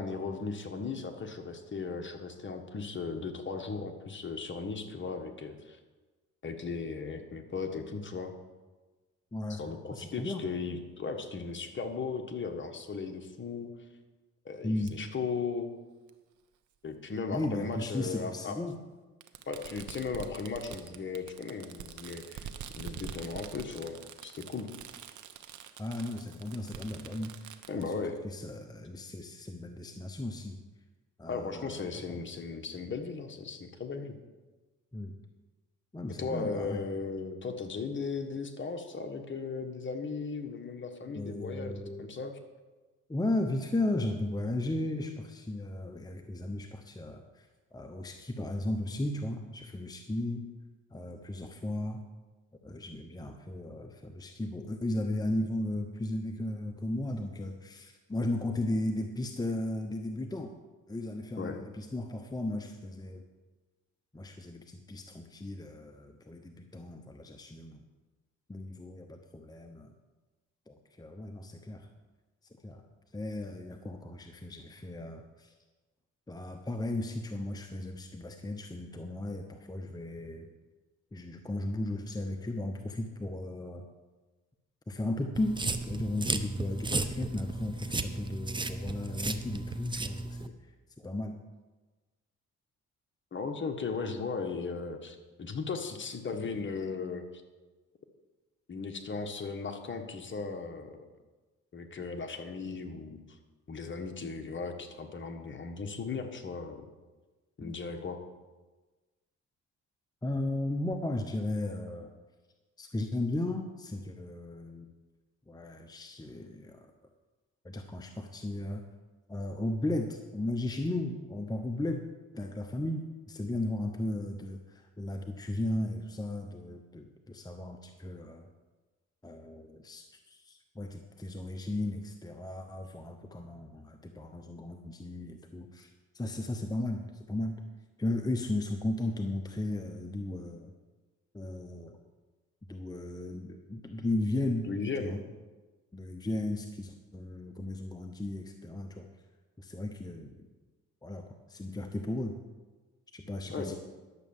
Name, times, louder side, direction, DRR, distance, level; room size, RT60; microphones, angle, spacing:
voice 1, 0.0-5.8 6.4-8.3 9.5-13.7 14.4-15.7 16.8-18.6 19.5-23.9 24.2-24.7 27.7-28.2 31.3-34.1 36.2-42.4 61.4-61.6 93.3-97.2 98.7-101.1 101.7-103.2 103.7-106.8 107.6-108.2 144.6-145.2 153.5-153.8, left 4 dB, 40° left, 5 dB, 1.6 m, -37 dB
voice 2, 9.3-9.6 9.9-10.4 14.6-15.0 17.3-18.8 25.8-27.6 28.2-30.6 31.2-32.3 34.9-35.2 35.9-36.8 41.1-42.0 43.1-47.5 47.7-50.5 50.9-52.0 52.6-60.5 60.9-63.2 64.1-67.8 68.5-69.9 70.7-71.9 72.6-72.8 73.1-75.5 76.3-80.5 81.1-83.8 84.9-90.5 91.0-91.4 107.6-107.7 110.2-112.1 112.8-114.9 115.5-116.9 117.6-118.8 119.3-122.0 122.3-128.5 129.2-137.6 138.0-140.7 141.3-142.0 142.7-144.7 145.0-145.2 145.9-149.1 149.6-150.5 151.0-152.4 153.1-153.8, left 1 dB, 15° left, 5 dB, 0.9 m, -35 dB
Fireworks, 14.9-15.0 16.1-16.2 17.5-17.6 19.2-27.9, right 9 dB, 75° right, 1.0 m, -45 dB
sound 1, 85.4-90.5, right 3 dB, 15° right, 0.8 m, -34 dB
11.5 x 7.6 x 7.3 m, 1.2 s
cardioid pair, 90°, 30 cm